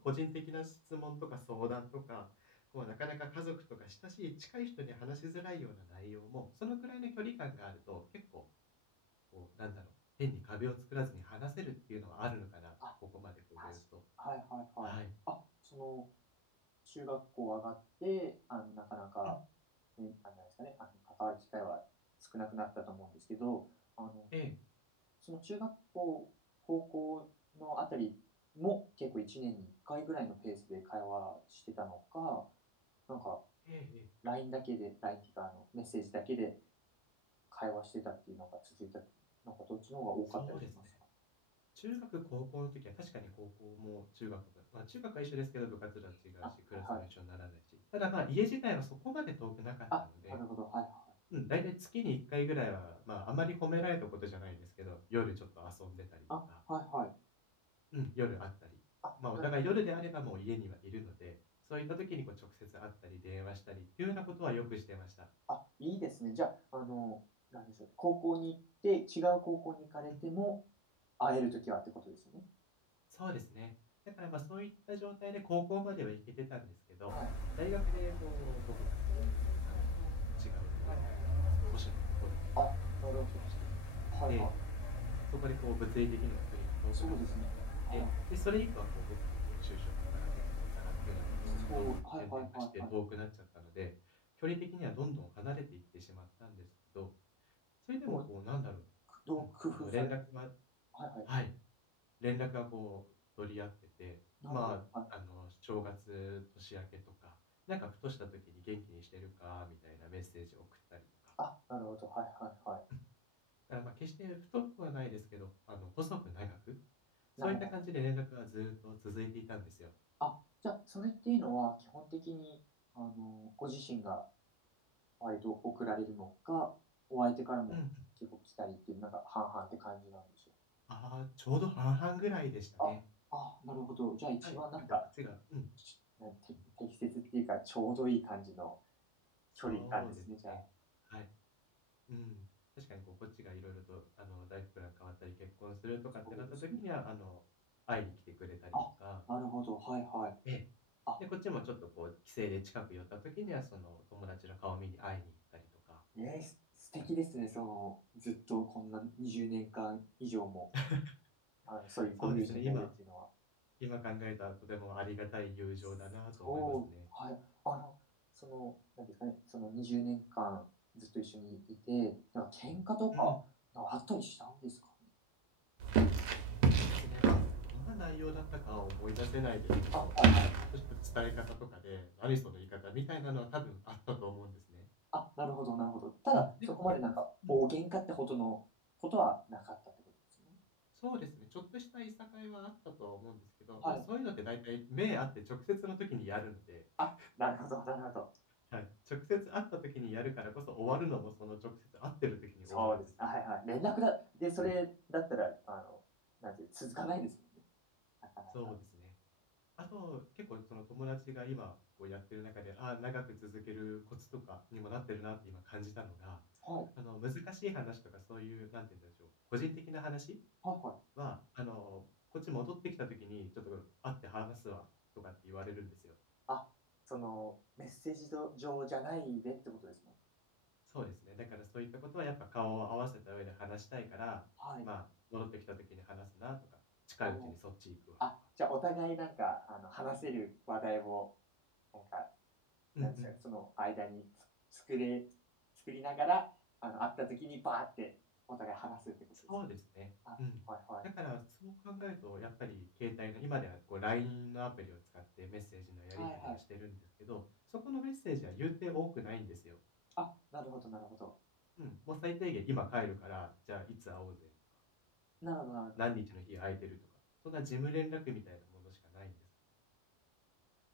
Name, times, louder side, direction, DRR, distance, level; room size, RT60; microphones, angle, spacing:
voice 1, 0.0-8.0 8.3-8.4 9.3-9.8 10.2-12.7 13.1-13.8 14.8-15.1 19.2-19.3 24.3-24.5 33.7-34.0 40.4-40.7 41.8-42.7 43.0-44.4 44.7-47.6 47.9-49.9 50.2-50.3 51.3-56.6 57.9-58.5 59.2-61.3 61.7-62.2 62.7-65.1 70.1-70.2 73.1-73.7 74.2-76.7 77.0-77.1 77.6-78.6 79.7-80.0 80.4-80.9 81.7-82.4 84.3-84.4 85.3-87.1 87.9-88.0 88.3-90.3 90.8-91.9 92.2-92.5 92.9-93.3 93.5-93.9 94.4-96.6 96.9-97.1 97.9-98.8 99.7-100.5 101.3-101.5 102.2-103.0 103.4-103.7 104.0-104.2 104.5-104.8 105.1-106.8 107.2-107.3 107.7-108.2 108.5-110.6 113.7-116.6 117.4-119.9 127.7-127.9 130.9-133.0 134.4-134.6 135.2-135.6 139.6-140.1 140.5-140.6 141.1-141.2 142.1-142.4 142.8-143.0 143.4-145.3 145.6-147.4 147.9-148.1 148.4-148.7 149.0-149.2 150.5-150.6 151.4-153.0 153.4-155.3 155.9-156.0 160.7-161.1 161.8-162.9 163.8-167.0 173.1-173.3 176.7-177.4 177.7-179.7 180.0-180.1 181.1-181.4 181.7-184.9 186.3-186.7 187.0-187.1 187.4-187.5 191.0-192.7 193.0-193.4 193.7-196.8 198.7-201.7 202.0-202.9 208.5-209.1 209.9-210.2 210.5-214.0 214.5-216.4 217.0-220.4 221.2-222.0 222.4-224.8 225.4-226.1 230.9-234.4 234.8-235.0 235.3-235.5 235.9-236.6 237.2-237.5 237.8-238.2 242.9-243.3 249.5-250.1 250.4-250.6 251.2-255.0 255.4-257.0 257.3-257.4 257.8-259.8 261.8-264.5 266.0-267.0 267.4-269.3, left 4 dB, 60° left, 3 dB, 0.7 m, -42 dB
voice 2, 14.2-14.9 15.3-15.4 15.7-16.0 16.9-17.7 18.0-19.3 20.0-20.9 21.2-21.8 22.3-23.6 24.0-24.3 25.2-25.7 25.9-26.2 26.7-27.2 27.5-28.1 28.5-32.4 33.1-33.4 34.2-36.5 37.5-38.9 39.4-40.8 46.4-47.0 49.9-50.0 50.3-51.0 56.3-56.4 56.7-57.1 59.0-59.4 65.5-67.2 67.5-67.7 68.0-68.5 68.8-70.5 71.2-71.8 72.1-72.4 77.1-77.3 82.6-82.7 83.0-83.3 84.1-84.5 86.9-87.5 87.8-88.1 91.5-92.9 98.1-98.2 99.1-100.1 100.9-101.2 104.4-104.6 104.9-105.0 111.4-112.8 117.4-117.6 120.2-120.3 120.6-122.6 122.9-124.2 125.2-126.7 127.1-127.7 128.6-130.3 132.8-132.9 133.3-135.0 135.8-135.9 136.2-138.7 139.6-140.6 146.3-146.4 146.7-146.8 148.7-148.9 149.3-150.3 151.1-151.2 156.1-156.5 156.8-157.9 158.2-160.7 161.7-162.9 163.1-163.2 166.4-166.9 167.1-167.4 167.6-167.9 168.4-170.6 170.9-171.6 171.9-173.3 173.7-174.8 179.9-180.5 185.1-188.6 189.0-189.7 190.4-190.6 193.8-194.0 197.0-197.1 197.4-198.2 202.7-206.0 206.4-207.3 216.6-216.9 220.6-220.9 226.5-226.6 227.1-229.9 234.6-234.9 237.2-237.5 238.2-238.3 238.6-241.3 241.9-242.2 243.0-244.2 244.7-245.2 245.9-246.4 246.8-248.1 248.5-249.1 250.2-250.4 250.7-251.0 256.2-256.6 260.2-260.3 260.5-261.3 265.4-265.9, right 3 dB, 5° right, 1 dB, 0.4 m, -39 dB
sound 1, 77.1-92.0, left 2 dB, 85° left, 1.0 m, -37 dB
sound 2, 175.8-181.5, right 4 dB, 65° right, 0.8 m, -32 dB
2.4 x 2.2 x 3.8 m, 0.29 s
omnidirectional pair, 1.3 m